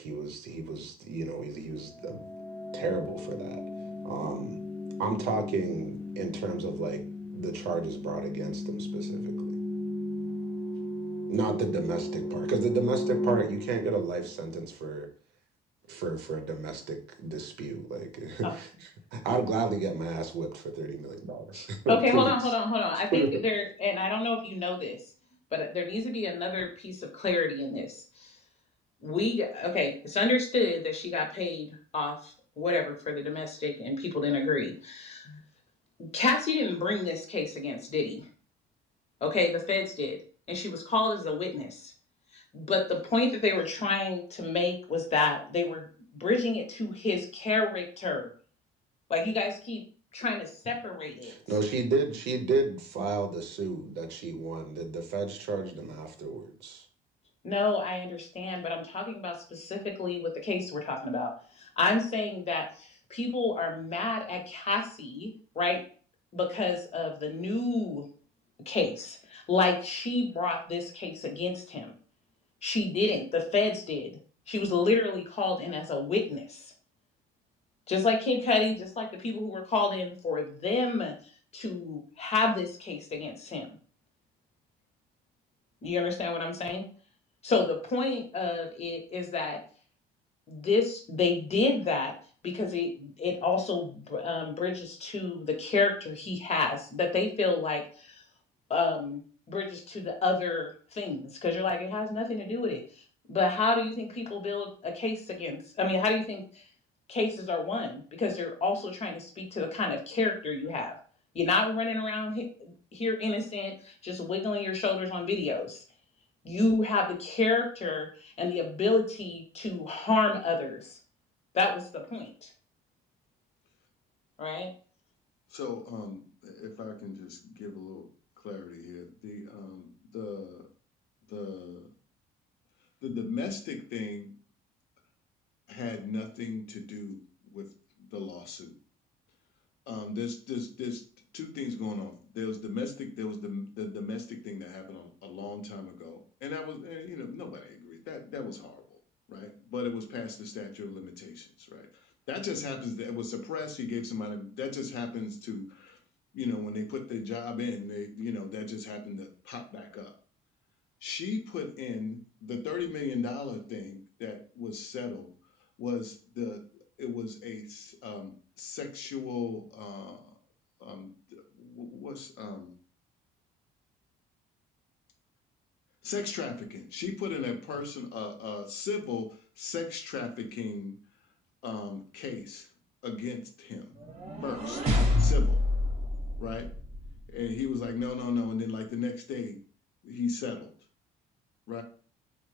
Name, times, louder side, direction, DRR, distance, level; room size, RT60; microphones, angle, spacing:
voice 1, 0.0-2.2 2.7-3.6 4.0-4.6 5.0-7.0 7.3-9.3 11.3-15.1 15.9-22.3 23.1-23.4 51.2-56.9, right 3 dB, 80° right, 6 dB, 0.7 m, -32 dB
sound 1, 1.9-14.7, left 1 dB, 10° left, 0.4 m, -36 dB
voice 2, 21.5-25.0 25.5-28.3 29.0-35.4 36.0-38.2 39.2-40.2 40.5-41.9 42.3-45.9 46.2-48.3 49.1-49.8 50.1-51.3 57.4-61.3 61.6-65.3 65.6-65.8 66.3-68.1 68.7-71.9 72.6-74.2 74.5-76.6 77.9-81.1 81.5-83.7 85.8-86.9 87.4-89.6 90.5-92.1 92.4-98.2 98.7-99.2 99.5-102.8 103.3-106.6 107.1-110.9 111.3-115.8 116.4-121.0 121.5-122.5 124.4-124.7, left 3 dB, 40° left, 3 dB, 0.8 m, -29 dB
voice 3, 125.5-128.1 128.4-130.6 131.3-131.9 133.0-134.3 135.7-137.2 137.5-137.7 138.1-138.8 139.9-141.0 141.3-149.0 149.3-151.9 152.3-156.0 156.3-160.1 161.0-165.3 165.8-166.6 167.0-170.3 170.8-172.7 176.0-180.9 181.6-182.7 183.0-183.9 184.4-184.8 185.2-185.6 186.4-186.7 187.3-189.6 190.0-190.7 191.7-191.8, left 5 dB, 80° left, 5 dB, 0.6 m, -37 dB
sound 2, 184.0-187.1, left 2 dB, 35° right, 0.9 m, -27 dB
3.3 x 2.0 x 3.2 m, 0.42 s
cardioid pair, 110°, 17 cm